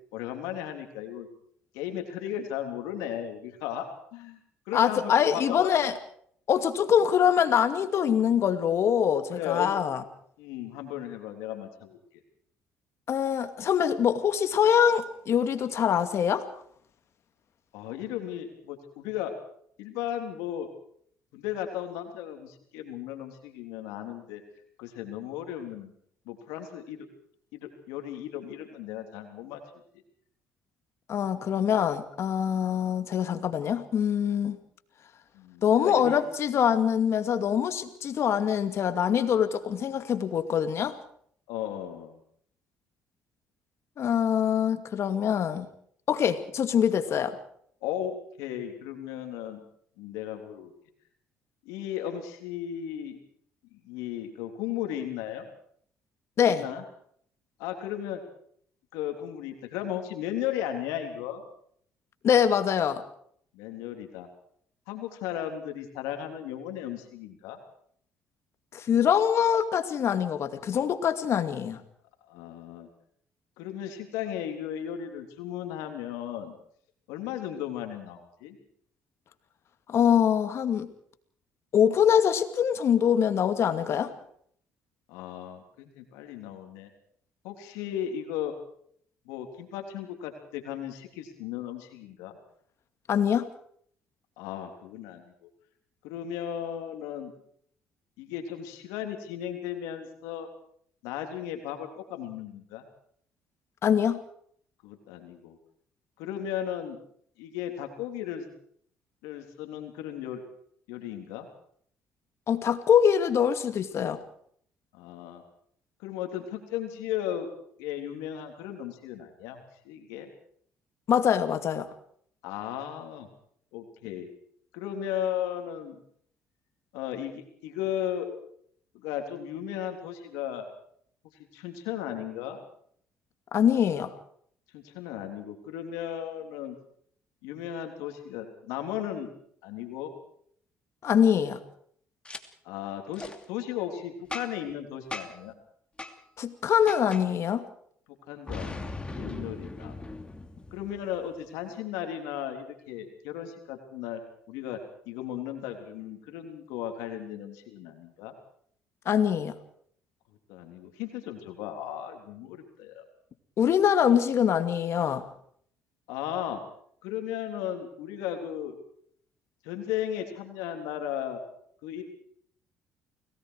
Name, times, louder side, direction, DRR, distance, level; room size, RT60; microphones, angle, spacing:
voice 1, 0.1-1.3 1.7-4.4 4.7-5.7 7.0-7.1 9.3-9.8 10.4-12.0 17.7-19.3 19.8-20.7 21.3-24.4 24.8-25.9 26.3-27.1 27.5-29.6 31.1-31.2 32.7-32.8 35.3-36.2 41.5-42.2 47.1-47.2 47.8-49.6 50.0-50.7 51.7-53.2 53.7-55.5 56.5-56.8 57.6-58.2 58.9-61.4 63.5-64.3 64.9-67.6 72.3-72.9 73.6-76.6 77.1-78.6 85.1-86.9 87.4-88.6 89.3-92.4 94.4-95.5 96.0-97.3 98.2-100.5 101.0-102.9 104.8-105.6 106.2-107.0 107.4-108.5 109.2-110.4 110.9-111.5 114.9-115.4 116.0-117.5 117.8-119.6 119.9-120.3 122.4-123.3 123.7-124.3 124.7-126.0 126.9-128.4 128.9-130.7 131.5-132.6 134.7-136.8 137.4-139.3 139.6-140.1 142.7-145.5 148.3-150.0 150.7-154.2 154.5-154.8 155.1-158.3 160.5-163.0 166.1-166.6 167.0-168.8 169.6-171.4 171.8-172.0, left 10 dB, 90° left, 5 dB, 3.5 m, -35 dB
voice 2, 4.7-5.9 6.5-10.0 13.1-16.5 31.1-34.6 35.6-41.0 44.0-45.7 46.1-47.4 56.4-56.6 62.2-63.0 68.7-71.8 79.9-80.9 81.7-84.1 93.1-93.5 103.8-104.2 112.5-114.2 121.1-121.9 133.5-134.1 141.0-141.6 146.4-147.6 159.1-159.6 163.6-165.3, left 8 dB, 60° left, 10 dB, 2.4 m, -24 dB
Boom, 142.2-142.4 143.1-143.4 144.3-144.7 145.1-145.5 146.0-146.2 146.9-147.3 148.5-151.2, left 3 dB, 20° left, 2.8 m, -39 dB
29.5 x 19.0 x 4.8 m, 0.62 s
supercardioid pair, 80°, 5 cm